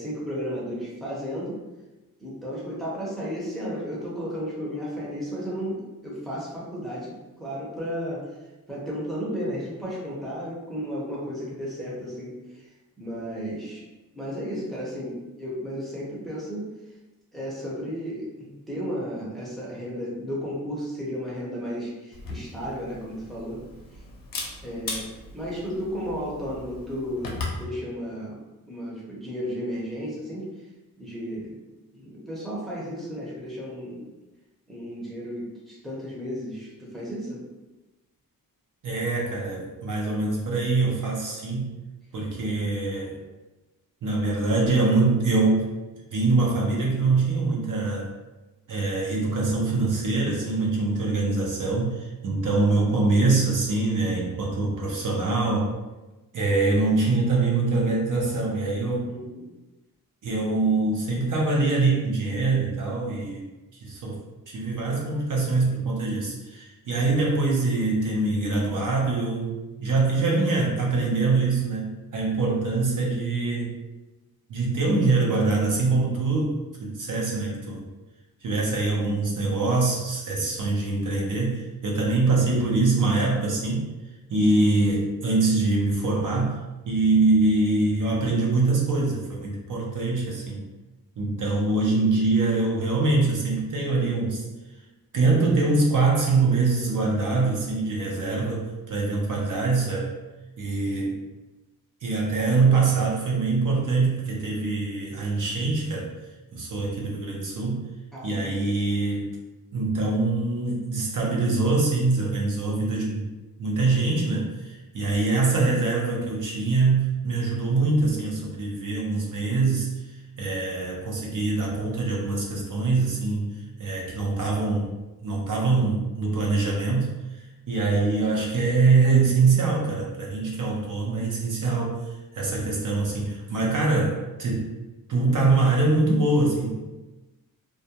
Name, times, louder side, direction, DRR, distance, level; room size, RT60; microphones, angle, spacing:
voice 1, 0.0-1.6 2.2-8.2 8.7-12.6 13.0-13.8 14.1-16.6 17.3-23.6 24.6-28.4 28.7-30.5 31.0-31.5 31.9-34.1 34.7-37.4 59.1-59.4 91.9-92.0 108.1-108.6, equal, ahead, -6 dB, 0.6 m, -33 dB
Camera, 22.1-27.6, left 3 dB, 65° left, 0.6 m, -38 dB
voice 2, 38.8-41.7 42.1-43.2 44.0-45.7 46.1-48.1 48.7-55.7 56.3-59.1 60.2-63.4 63.8-64.2 64.5-69.5 69.8-73.7 74.5-77.9 78.4-83.9 84.3-86.6 86.9-90.6 91.2-94.5 95.1-100.1 100.6-101.2 102.0-106.1 106.5-107.9 108.2-109.4 109.7-113.3 113.6-123.5 123.8-124.9 125.2-134.7 135.1-136.7, right 3 dB, 60° right, -3 dB, 0.6 m, -24 dB
2.3 x 2.1 x 2.8 m, 1.1 s
wide cardioid pair, 115°, 36 cm